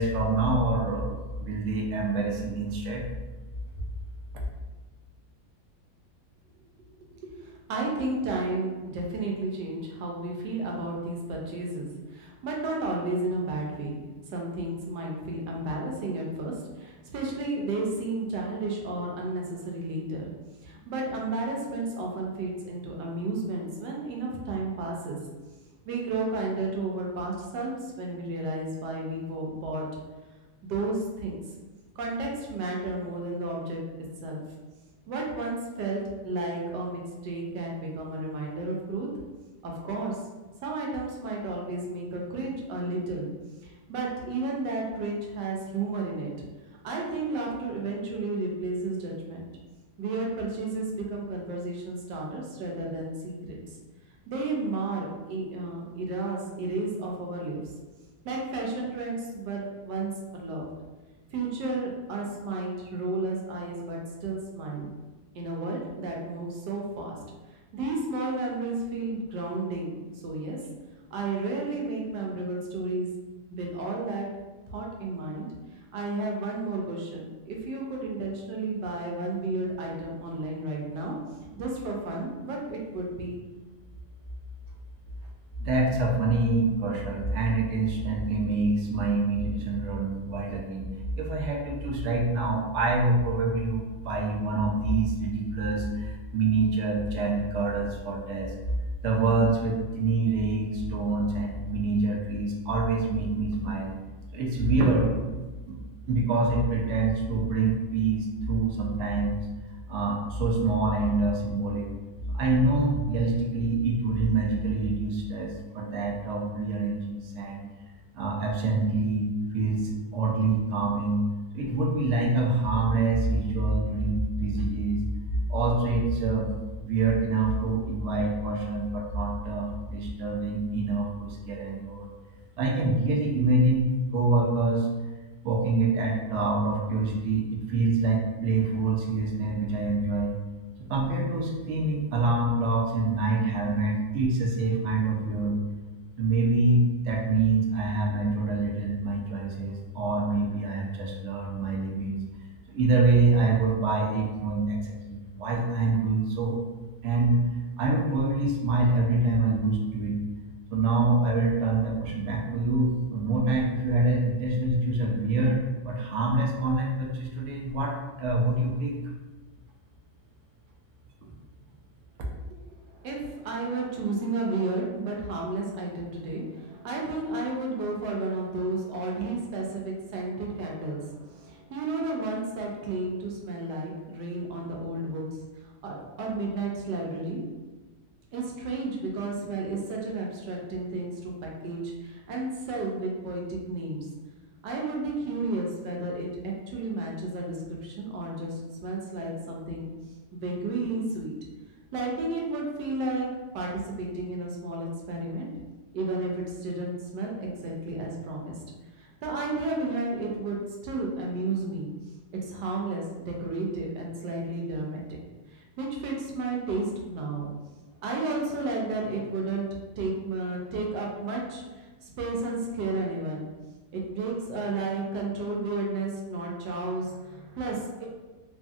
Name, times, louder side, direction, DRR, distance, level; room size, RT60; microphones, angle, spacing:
voice 1, 0.0-3.0 85.6-90.9 91.2-98.7 99.0-103.9 104.3-105.1 105.7-105.8 106.1-109.4 109.9-111.9 112.3-117.6 118.1-121.2 121.5-125.0 125.5-126.5 126.8-132.1 132.6-134.9 135.4-140.4 140.8-145.6 146.2-152.2 152.7-156.6 157.0-157.4 157.8-160.2 160.7-169.0 171.2-171.3, right 3 dB, 70° right, -1 dB, 0.7 m, -26 dB
voice 2, 6.9-20.3 20.6-25.2 25.9-29.9 30.7-31.4 32.0-33.8 34.2-34.4 35.1-39.1 39.6-40.2 40.6-43.3 43.6-46.3 46.8-49.5 50.0-53.6 54.3-57.6 58.2-60.6 61.3-64.9 65.3-67.2 67.7-70.6 71.1-73.1 73.5-74.3 74.7-75.5 75.9-81.2 81.6-83.5 173.0-185.2 185.8-187.4 188.3-194.0 194.6-199.9 200.3-201.3 201.9-205.5 205.9-208.6 209.0-211.9 212.4-215.0 215.5-217.5 218.0-219.7 220.0-223.5 223.9-228.1, right 2 dB, 85° right, -1 dB, 1.3 m, -32 dB
3.0 x 2.6 x 2.3 m, 1.2 s
omnidirectional pair, 1.8 m